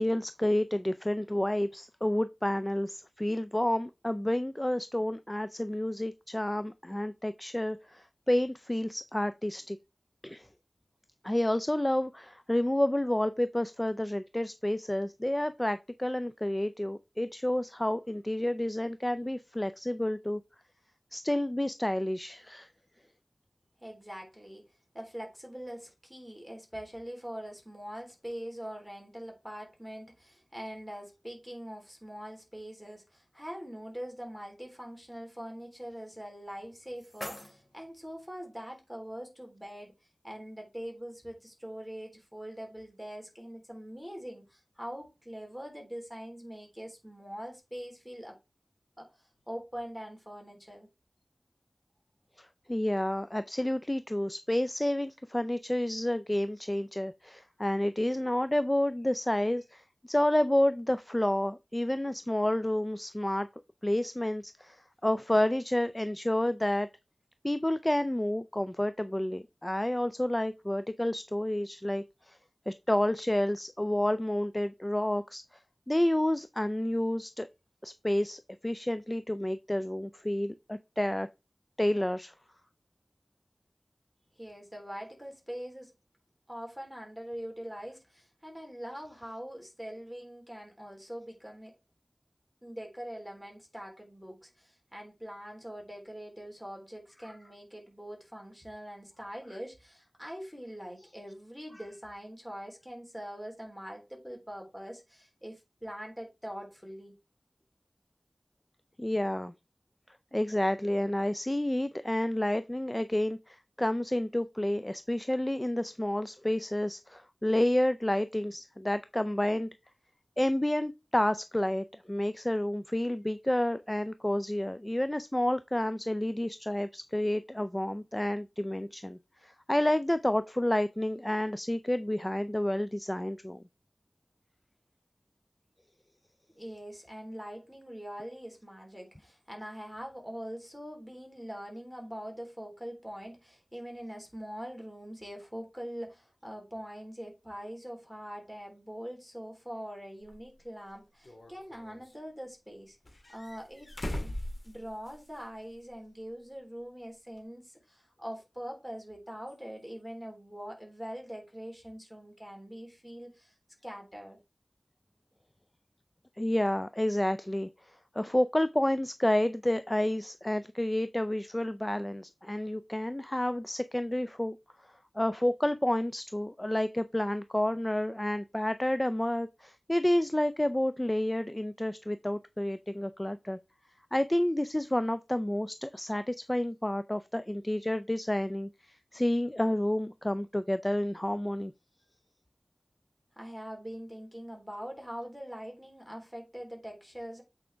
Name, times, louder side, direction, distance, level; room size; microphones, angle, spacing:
voice 1, 0.0-9.8 10.2-10.5 11.2-20.4 21.1-22.7 52.4-63.5 63.8-66.9 67.4-72.4 72.7-75.4 75.9-77.5 77.8-81.3 81.8-82.3 109.0-109.5 110.3-119.7 120.4-133.6 166.4-167.7 168.2-174.6 175.1-183.6 184.1-191.7, left 1 dB, 25° left, 0.4 m, -30 dB
voice 2, 23.8-24.7 24.9-39.9 40.2-48.4 49.0-50.9 84.4-85.9 86.5-91.7 92.6-107.1 136.6-153.0 153.3-154.3 154.6-163.5 163.8-164.4 193.4-197.4, equal, ahead, 3.5 m, -43 dB
sound 1, 36.5-38.5, left 1 dB, 40° left, 2.6 m, -46 dB
sound 2, 150.3-150.4 151.2-152.1 153.0-155.4 155.7-155.8 157.4-157.5, left 1 dB, 65° left, 1.9 m, -39 dB
8.4 x 5.0 x 3.4 m
wide cardioid pair, 40°, 0 cm